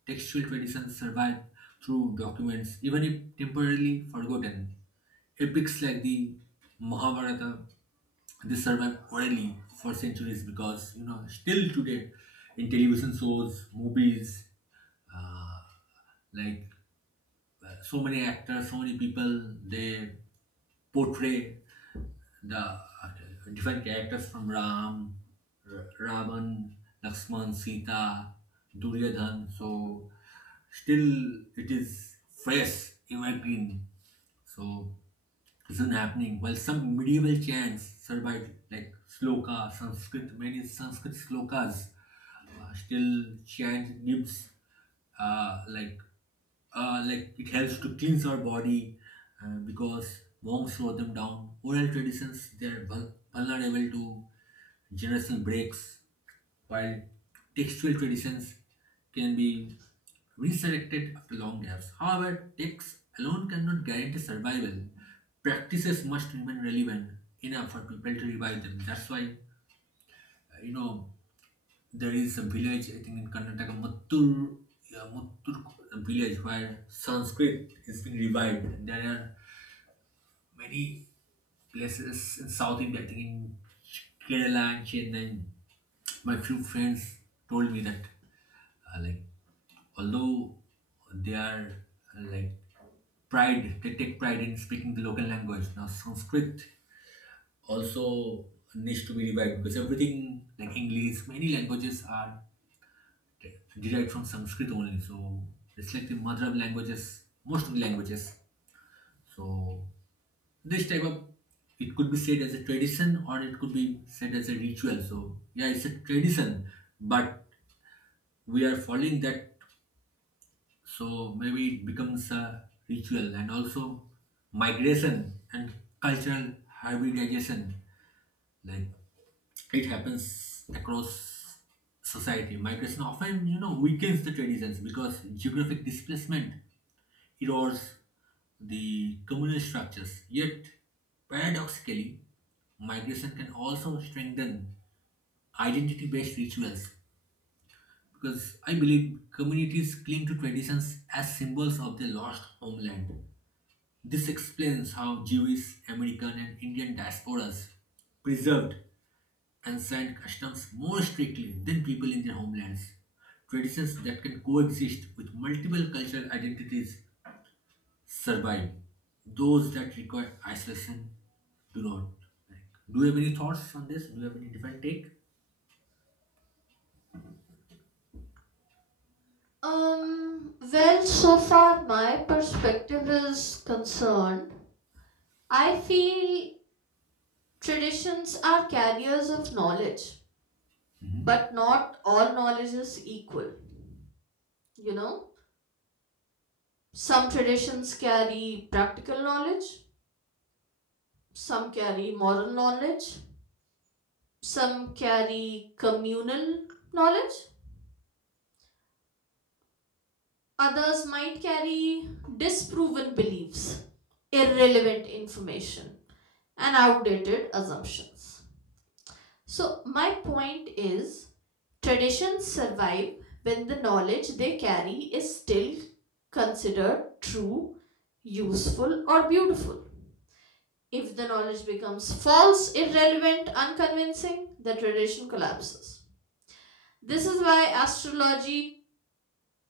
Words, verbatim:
Textual traditions survive through documents, even if temporarily forgotten. Epics like the Mahabharata, they survive orally for centuries because, you know, still today in television shows, movies, uh, like uh, so many actors, so many people, they portray the uh, different characters from Ram, R- Ravan, Lakshman, Sita, Duryodhan. So still it is fresh, evergreen. So this is happening. While some medieval chants survived, like sloka, Sanskrit, many Sanskrit slokas uh, still chant gives uh, like uh, like it helps to cleanse our body uh, because monks wrote them down. Oral traditions, they are vul- vulnerable to generational breaks, while textual traditions can be resurrected after long gaps. However, texts alone cannot guarantee survival. Practices must remain relevant enough for people to revive them. That's why, uh, you know, there is a village, I think in Karnataka, Mattur, yeah, Mattur village where Sanskrit is being revived. There are many places in South India, I think in Kerala and Chennai. My few friends told me that, uh, like, although they are uh, like pride, they take pride in speaking the local language. Now, Sanskrit also needs to be revived because everything like English, many languages are derived from Sanskrit only. So it's like the mother of languages, most of the languages. So this type of, it could be said as a tradition or it could be said as a ritual. So yeah, it's a tradition, but we are following that. So maybe it becomes a ritual, and also migration and cultural hybridization. Like it happens across society. Migration often, you know, weakens the traditions because geographic displacement erodes the communal structures. Yet, paradoxically, migration can also strengthen identity-based rituals because I believe communities cling to traditions as symbols of their lost homeland. This explains how Jewish, American, and Indian diasporas preserved ancient customs more strictly than people in their homelands. Traditions that can coexist with multiple cultural identities survive. Those that require isolation do not. Like, do you have any thoughts on this? Do you have any different take? Um, well, so far my perspective is concerned, I feel traditions are carriers of knowledge, but Mhm. not all knowledge is equal. You know, some traditions carry practical knowledge, some carry moral knowledge, some carry communal knowledge, others might carry disproven beliefs, irrelevant information, and outdated assumptions. So, my point is traditions survive when the knowledge they carry is still considered true, useful, or beautiful. If the knowledge becomes false, irrelevant, unconvincing, the tradition collapses. This is why astrology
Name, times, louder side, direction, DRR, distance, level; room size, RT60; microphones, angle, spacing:
voice 1, 0.1-4.7 5.4-6.3 6.8-7.6 8.4-14.4 15.1-15.6 16.3-16.6 17.6-20.2 20.9-22.1 22.4-25.1 25.7-26.7 27.0-28.3 28.7-32.1 32.4-33.8 34.6-34.9 35.7-41.8 42.1-44.5 45.1-45.9 46.7-53.1 53.3-54.2 54.6-54.7 54.9-55.9 56.7-57.0 57.6-58.5 59.1-59.7 60.4-65.2 65.4-67.1 67.4-69.4 70.1-70.3 70.5-71.0 71.9-74.5 74.9-77.6 77.9-79.8 80.6-81.0 81.7-83.5 83.8-85.4 86.1-87.1 87.5-88.0 88.5-89.2 90.0-90.5 91.1-91.8 92.1-92.5 92.8-92.9 93.3-96.7 97.0-97.4 97.6-98.4 98.7-102.4 103.4-105.5 105.8-107.2 107.4-108.3 109.4-109.8 110.6-111.2 111.8-117.3 118.5-119.4 120.9-122.6 122.9-124.0 124.5-125.7 126.0-127.7 128.6-128.9 129.7-131.5 132.0-136.5 137.4-137.9 138.6-140.6 141.3-142.1 142.8-144.6 145.5-146.9 148.2-153.2 154.0-157.7 158.2-158.7 159.6-162.9 163.2-166.9 167.2-167.4 168.1-168.7 169.3-171.1 171.7-172.1 172.5-172.6 172.9-175.0 177.1-177.3 182.0-182.1 191.0-191.3, right 2 dB, 85° right, 1 dB, 2.4 m, -32 dB
voice 2, 179.6-184.6 185.5-186.5 187.6-190.1 191.1-193.5 194.8-195.2 196.9-199.7 201.4-203.2 204.4-206.6 206.9-207.4 210.6-213.8 214.3-215.9 216.6-218.4 219.5-221.2 221.8-223.1 223.4-225.8 226.3-227.6 228.2-229.7 230.9-236.0 237.0-238.6, right 3 dB, 65° right, 0 dB, 2.0 m, -26 dB
13.0 x 5.5 x 4.4 m, 0.39 s
head